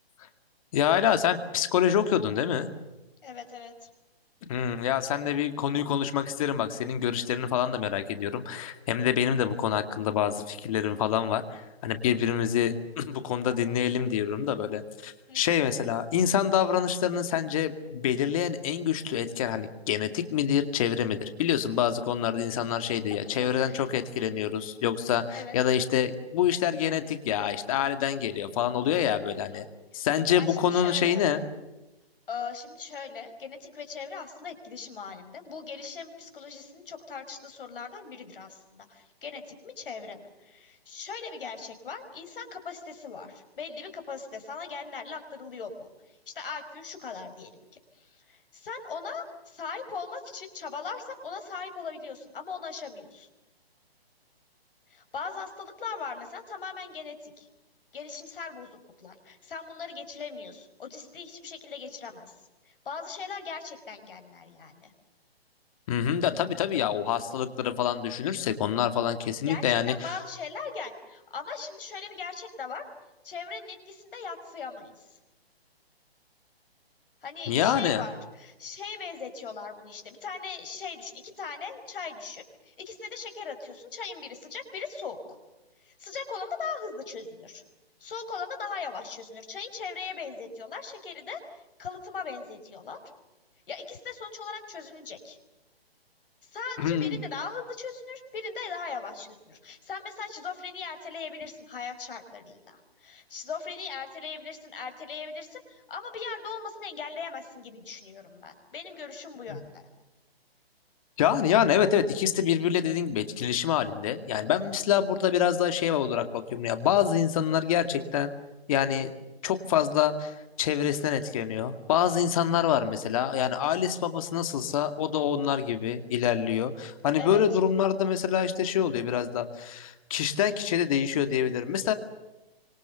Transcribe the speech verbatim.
Ya Ayla sen psikoloji okuyordun değil mi? Evet evet. Hmm, ya senle bir konuyu konuşmak isterim bak. Senin görüşlerini falan da merak ediyorum. Hem de benim de bu konu hakkında bazı fikirlerim falan var. Hani birbirimizi bu konuda dinleyelim diyorum da böyle. Hı Şey hı. mesela insan davranışlarını sence belirleyen en güçlü etken hani genetik midir, çevre midir? Biliyorsun bazı konularda insanlar şey diyor ya çevreden çok etkileniyoruz. Yoksa ya da Evet. işte bu işler genetik ya işte aileden geliyor falan oluyor ya böyle hani. Sence Ya bu şimdi konunun şeyi şöyle, ne? e, şimdi şöyle, genetik ve çevre aslında etkileşim halinde. Bu gelişim psikolojisinin çok tartıştığı sorulardan biridir aslında. Genetik mi, çevre mi? Şöyle bir gerçek var. İnsan kapasitesi var. Belli bir kapasite sana genlerle aktarılıyor bu. İşte I Q'un şu kadar diyelim ki. Sen ona sahip olmak için çabalarsan ona sahip olabiliyorsun ama onu aşamıyorsun. Bazı hastalıklar var mesela tamamen genetik. Gelişimsel bozukluklar. Sen bunları geçiremiyorsun. Otistiği hiçbir şekilde geçiremezsin. Bazı şeyler gerçekten genler yani. Hı hı, da tabii tabii ya o hastalıkları falan düşünürsek onlar falan kesinlikle yani Gerçekten bazı şeyler gen. Ama şimdi şöyle bir gerçek de var. Çevrenin etkisini de yadsıyamayız. Hani şey yani var. Şey benzetiyorlar bunu işte. Bir tane şey düşün. İki tane çay düşün. İkisine de şeker atıyorsun. Çayın biri sıcak, biri soğuk. Sıcak olanı daha hızlı çözünür. Soğuk olanı daha yavaş çözünür. Çayın çevreye benzetiyorlar. Şekeri de kalıtıma benzetiyorlar. Ya ikisi de sonuç olarak çözünecek. Sadece biri de daha hızlı çözünür, biri de daha yavaş çözünür. Sen mesela şizofreniyi erteleyebilirsin hayat şartlarıyla. Şizofreniyi erteleyebilirsin, erteleyebilirsin ama bir yerde olmasını engelleyemezsin gibi düşünüyorum ben. Benim görüşüm bu yönde. yani yani evet evet ikisi de birbiriyle dediğin gibi etkileşim halinde. Yani ben mesela burada biraz daha şey olarak bakıyorum ya bazı insanlar gerçekten yani çok fazla çevresinden etkileniyor. Bazı insanlar var mesela yani ailesi babası nasılsa o da onlar gibi ilerliyor. Hani böyle Evet. durumlarda mesela işte şey oluyor biraz da kişiden kişiye de değişiyor diyebilirim. Mesela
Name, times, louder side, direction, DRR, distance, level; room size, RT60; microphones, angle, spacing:
voice 1, 0.7-2.7 4.5-29.6 29.9-31.4 65.9-70.1 77.5-78.0 96.8-97.2 109.5-109.6 111.2-118.3 118.7-119.1 119.4-131.9, left 9 dB, 35° left, 9 dB, 2.2 m, -26 dB
voice 2, 3.2-3.9 15.3-15.5 22.9-23.2 23.6-23.8 25.3-25.6 29.3-29.7 30.3-31.3 32.3-47.5 48.0-53.3 54.9-57.5 57.9-58.7 59.0-62.3 62.7-64.9 69.5-72.8 73.2-75.2 77.2-85.4 85.8-87.6 88.0-91.4 91.8-93.0 93.7-95.4 96.4-109.8 122.5-122.7 127.2-127.4, left 5 dB, 60° left, 6 dB, 5.4 m, -39 dB
28.5 x 25.5 x 6.9 m, 1.0 s
hypercardioid pair, 150°, 31 cm